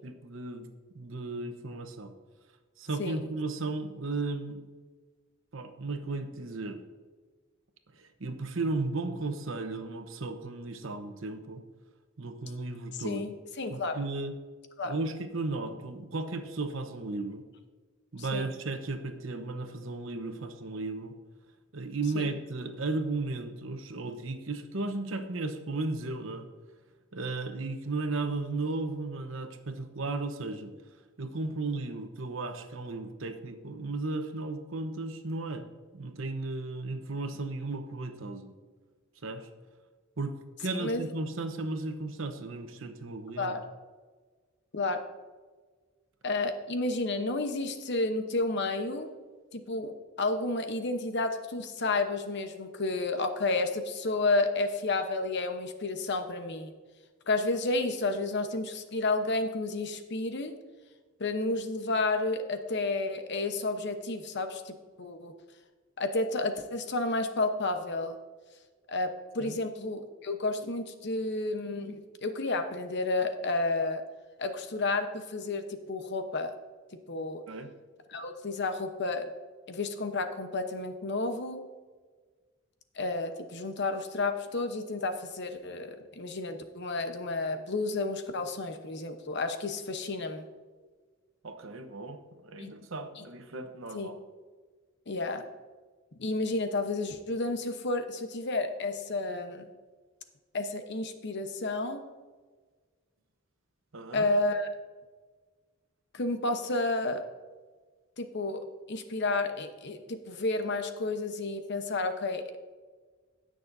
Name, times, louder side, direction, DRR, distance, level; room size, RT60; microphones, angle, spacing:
voice 1, 0.0-0.7 0.9-2.1 2.8-4.7 5.5-6.8 8.0-11.6 12.2-13.2 13.7-14.4 14.8-17.4 18.1-21.1 21.7-26.5 27.1-30.7 31.2-35.6 35.9-38.5 39.2-39.5 40.2-43.5 69.4-69.6 77.5-77.7 91.4-94.2 103.9-104.3, right 3 dB, 70° right, 7 dB, 1.0 m, -35 dB
voice 2, 12.9-14.0 14.8-14.9 18.3-18.5 22.1-22.2 40.8-41.1 43.4-43.6 44.7-45.0 46.2-49.1 49.5-49.9 50.2-56.7 57.3-60.5 61.2-65.3 66.0-68.2 68.9-69.1 69.3-74.0 74.4-76.5 77.1-77.4 78.1-79.3 79.7-81.6 83.0-90.4 92.6-92.7 93.2-93.3 93.9-94.1 95.1-95.4 96.2-99.7 100.5-102.0 104.1-104.7 106.1-107.2 108.2-112.6, left 2 dB, 60° left, 7 dB, 0.9 m, -31 dB
17.0 x 6.4 x 2.7 m, 1.4 s
head